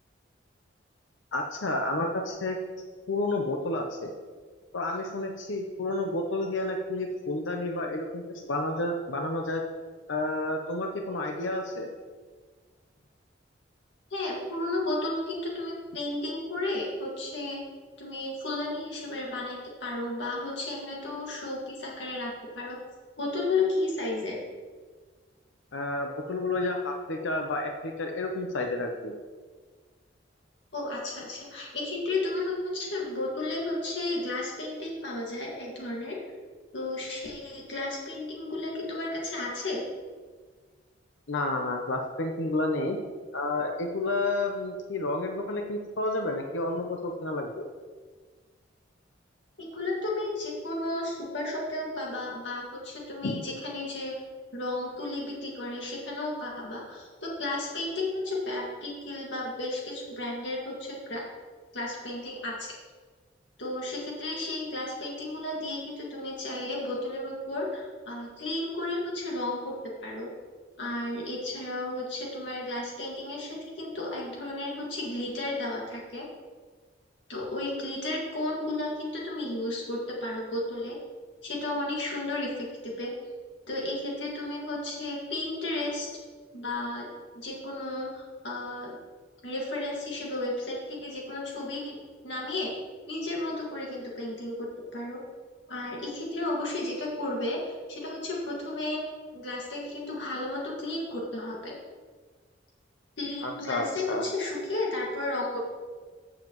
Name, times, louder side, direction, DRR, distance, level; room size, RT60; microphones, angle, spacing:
voice 1, 1.3-2.6 3.1-4.1 4.7-9.6 10.1-11.9 25.7-29.1 41.3-43.0 43.3-47.7 53.2-53.4 103.4-104.3, left 2 dB, 90° left, 2 dB, 0.8 m, -30 dB
voice 2, 14.1-17.6 18.0-22.8 23.2-24.4 30.7-36.2 36.7-39.8 49.6-54.2 54.5-61.2 61.7-62.7 63.6-69.7 70.0-70.3 70.8-76.2 77.3-81.0 81.4-83.1 83.7-86.1 86.5-88.1 88.4-89.0 89.4-92.0 92.2-92.7 93.1-94.7 94.9-95.2 95.7-99.0 99.3-101.7 103.2-105.6, left 2 dB, 70° left, -3 dB, 2.1 m, -33 dB
14.5 x 7.3 x 3.1 m, 1.5 s
head